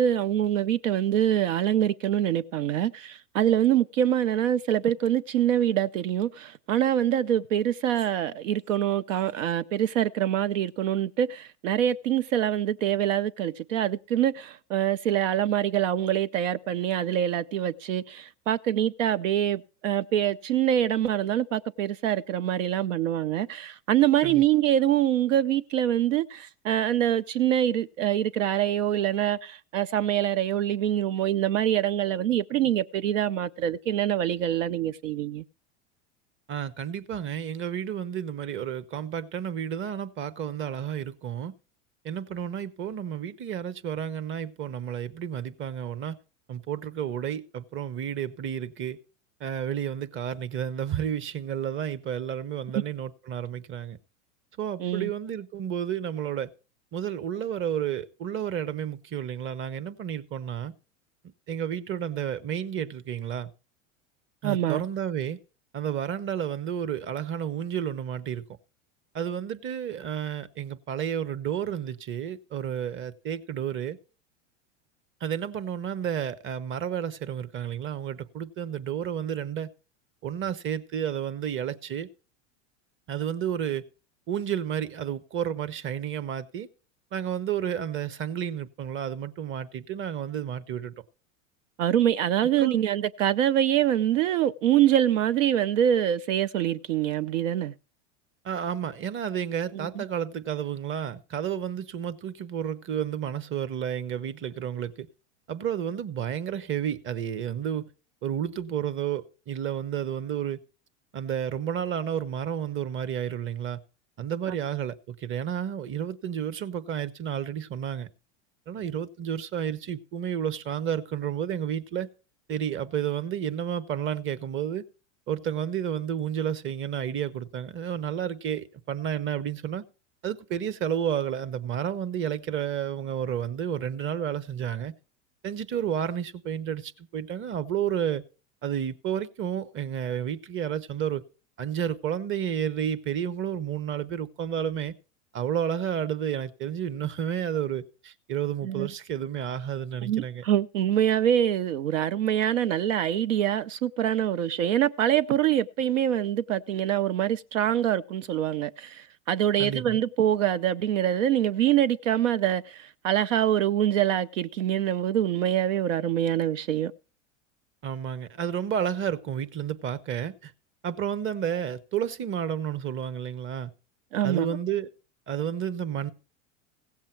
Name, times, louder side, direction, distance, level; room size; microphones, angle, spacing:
voice 1, 0.0-35.4 54.8-55.1 64.4-64.8 91.8-97.7 99.7-100.0 148.6-148.9 150.0-166.9 174.1-174.5, right 11 dB, 80° right, 0.6 m, -25 dB
voice 2, 36.5-41.5 42.0-46.2 46.5-49.0 49.4-54.0 54.6-56.5 56.9-60.7 61.5-63.5 64.4-65.4 65.7-68.4 69.1-74.0 75.2-79.7 80.2-82.1 83.1-83.8 84.3-86.7 87.1-90.9 92.6-92.8 98.4-105.1 105.5-107.9 108.2-110.6 111.1-113.8 114.2-118.1 118.7-122.1 122.5-124.8 125.3-129.8 130.2-134.9 135.4-138.2 138.6-141.2 141.6-144.9 145.3-150.4 159.6-160.0 167.8-170.5 170.8-173.7 174.2-174.9 175.3-176.1, right 9 dB, 30° right, 1.0 m, -31 dB
16.5 x 7.3 x 4.5 m
hypercardioid pair, 105°, 37 cm